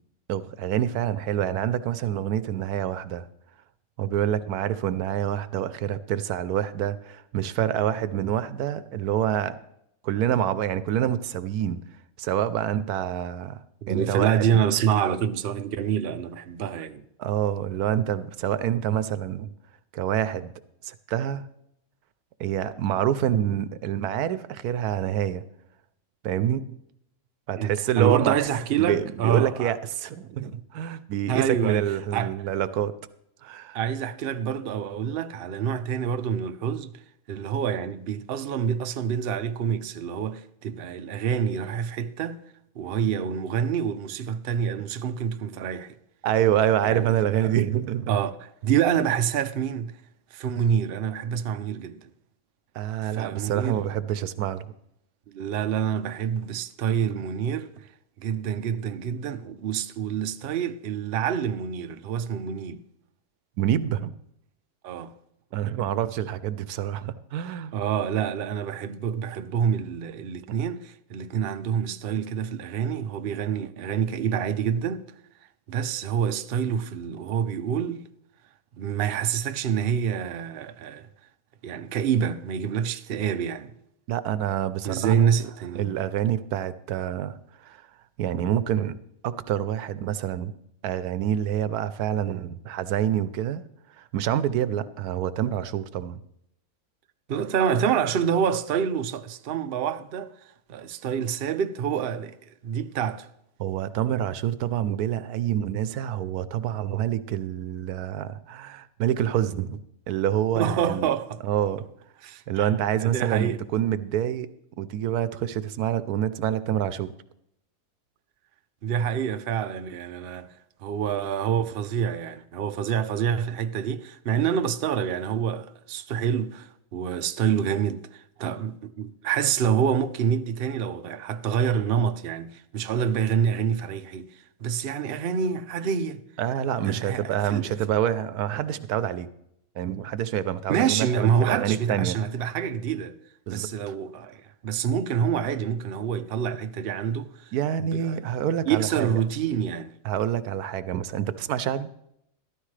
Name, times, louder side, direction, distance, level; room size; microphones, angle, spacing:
voice 1, 0.3-3.2 4.0-9.5 10.0-11.8 12.2-13.6 13.9-14.5 17.2-19.5 19.9-20.5 20.8-21.4 22.4-25.4 26.2-26.7 27.5-28.4 28.8-32.9 33.4-33.8 46.2-48.1 52.7-54.6 63.6-64.1 65.5-67.7 84.1-85.3 85.7-87.4 87.6-87.8 88.2-89.0 89.2-90.6 90.8-93.6 94.0-96.2 103.6-109.8 110.1-111.1 111.4-111.8 112.5-114.5 114.8-117.1 136.4-139.3 139.8-142.2 143.5-143.9 147.5-149.1 150.0-151.9, right 10 dB, 85° right, 1.1 m, -27 dB
voice 2, 13.8-17.0 27.6-29.7 31.3-31.9 32.1-32.3 33.7-36.9 37.3-42.4 42.8-46.0 46.8-47.5 48.1-50.0 50.3-52.1 53.0-53.8 55.3-57.8 58.2-62.8 64.8-65.1 67.7-75.1 75.7-78.0 78.8-81.1 81.6-83.7 84.8-86.0 97.3-100.3 100.7-102.4 102.6-103.3 110.5-111.4 112.2-112.7 113.0-113.6 118.8-120.5 120.8-134.3 134.6-136.2 136.8-137.8 140.7-143.2 143.5-147.5 147.8-148.2 148.7-150.0, right 8 dB, 60° right, 0.7 m, -27 dB
13.5 x 12.5 x 3.3 m
omnidirectional pair, 1.6 m